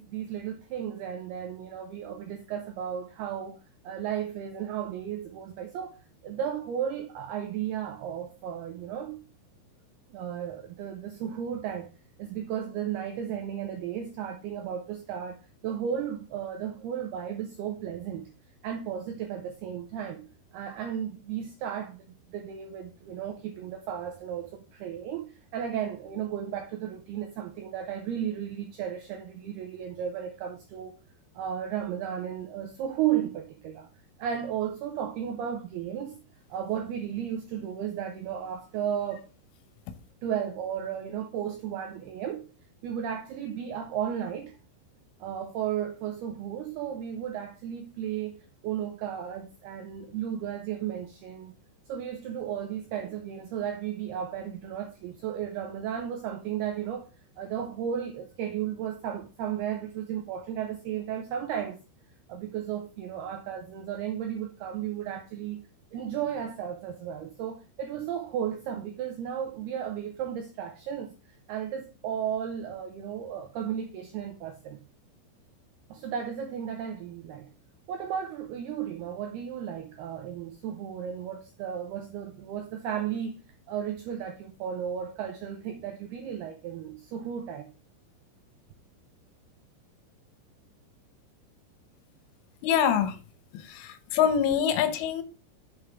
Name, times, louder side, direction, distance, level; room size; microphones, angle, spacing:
voice 1, 0.0-3.6 3.8-9.2 10.1-11.9 12.2-15.4 15.6-18.3 18.6-20.3 20.5-31.0 31.4-33.9 34.2-36.2 36.5-39.3 40.2-42.4 42.8-44.6 45.2-51.5 51.9-57.1 57.4-61.8 62.3-65.7 65.9-74.8 75.9-77.5 77.9-83.4 83.7-87.7, right 9 dB, 85° right, 2.3 m, -34 dB
voice 2, 92.6-93.2 93.5-95.2, left 8 dB, 80° left, 3.4 m, -25 dB
7.8 x 5.0 x 4.6 m
omnidirectional pair, 5.6 m